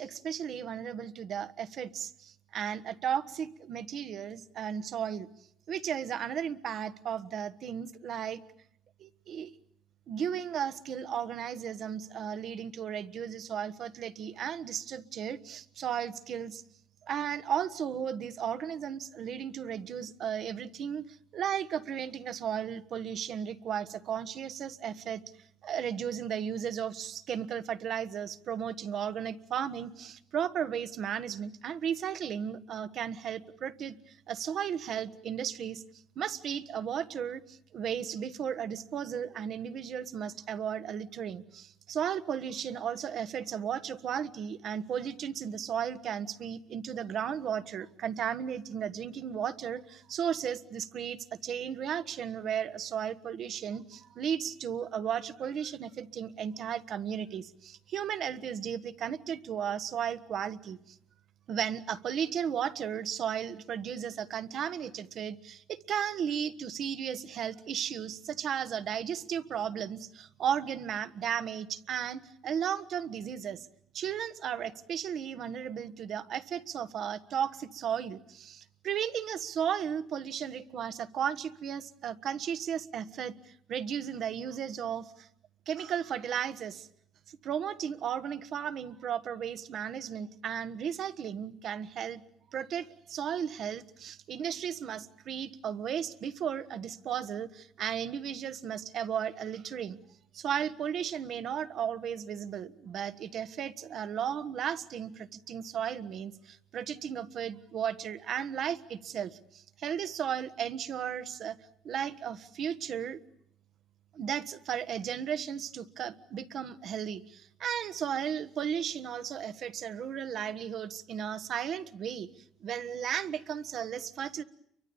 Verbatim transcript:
especially vulnerable to the effects and uh, toxic materials and soil, which is another impact of the things like i- giving a skill organisms uh, leading to reduced soil fertility and disrupted soil skills, and also these organisms leading to reduce uh, everything like uh, preventing a soil pollution requires a conscious effort, uh, reducing the usage of chemical fertilizers, promoting organic farming, proper waste management, and recycling uh, can help protect uh, soil health. Industries must treat a water waste before a disposal, and individuals must avoid a littering. Soil pollution also affects the water quality, and pollutants in the soil can sweep into the groundwater, contaminating the drinking water sources. This creates a chain reaction where a soil pollution leads to a water pollution affecting entire communities. Human health is deeply connected to our soil quality. When a polluted water soil produces a contaminated food, it can lead to serious health issues such as uh, digestive problems, organ ma- damage, and uh, long-term diseases. Children are especially vulnerable to the effects of a toxic soil. Preventing a soil pollution requires a conscious, a conscientious effort, reducing the usage of chemical fertilizers. So promoting organic farming, proper waste management, and recycling can help protect soil health. Industries must treat a waste before a disposal, and individuals must avoid a littering. Soil pollution may not always visible, but it affects a long lasting. Protecting soil means protecting of food, water, and life itself. Healthy soil ensures uh, like a future that's for uh, generations to co- become healthy. And soil pollution also affects uh, rural livelihoods in a silent way. When land becomes uh, less fertile,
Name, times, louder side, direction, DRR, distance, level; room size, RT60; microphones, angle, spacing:
voice 1, 0.0-5.3 5.7-8.4 9.0-9.5 10.1-16.6 17.0-25.2 25.6-35.8 36.2-61.0 61.5-73.7 73.9-85.3 85.7-86.9 87.3-92.2 92.5-100.0 100.3-111.6 111.8-113.2 114.1-122.3 122.6-124.4, right 8 dB, 60° right, 13 dB, 1.4 m, -35 dB
30.0 x 24.0 x 7.1 m, 0.71 s
cardioid pair, 95°, 0 cm